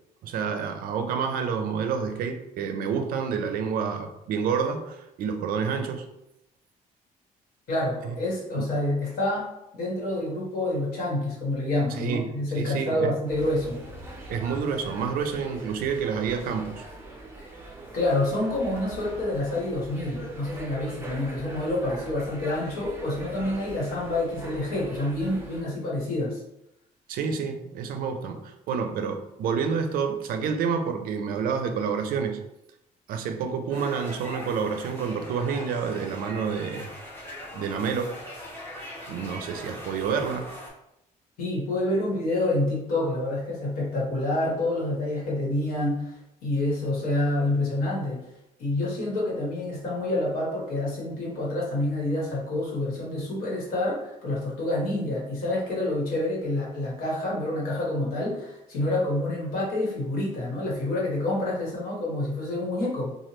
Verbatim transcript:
O sea, aboca más a los modelos de skate que me gustan, de la lengua bien gorda y los cordones anchos. Claro, es, o sea, está dentro del grupo de los chanquis, como le llaman, ¿no? Sí, Es el sí, sí, calzado es, bastante grueso. es muy grueso, más grueso inclusive que las Adidas Campus. Claro, son como una suerte de las Ali dos mil, no sé si la viste también, que es un modelo parecido bastante ancho, o si no también hay las Samba X L G, que son bien, bien así parecidas. Sí, sí, esas me gustan. Bueno, pero volviendo a esto, saqué el tema porque me hablabas de colaboraciones. Hace poco Puma lanzó una colaboración con Tortugas Ninja de la mano de, de Lamelo. No sé si has podido verla. Sí, pude ver un video en TikTok, la verdad es que es espectacular, todos los detalles que tenían y es, o sea, impresionante. Y yo siento que también está muy a la par porque hace un tiempo atrás también Adidas sacó su versión de Superstar con las tortugas ninja. Y sabes qué era lo chévere, que la, la caja, no era una caja como tal, sino era como un empaque de figurita, ¿no? La figura que te compras, esa, ¿no? Como si fuese un muñeco.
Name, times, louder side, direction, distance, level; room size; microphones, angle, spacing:
voice 1, 0.2-6.1 8.0-8.1 8.6-8.7 12.0-12.3 12.6-13.2 14.3-16.8 27.1-32.4 33.1-36.9 37.5-38.2 39.1-40.5, right 6 dB, 70° right, 0.4 m, -28 dB
voice 2, 7.7-13.9 17.9-26.4 41.4-46.1 46.4-48.3 48.6-63.1, left 1 dB, 75° left, 1.3 m, -28 dB
sound 1, 13.3-25.6, right 2 dB, 15° right, 0.5 m, -42 dB
sound 2, 33.7-40.7, equal, 15° left, 0.8 m, -41 dB
3.1 x 2.3 x 2.9 m
cardioid pair, 155°, 15 cm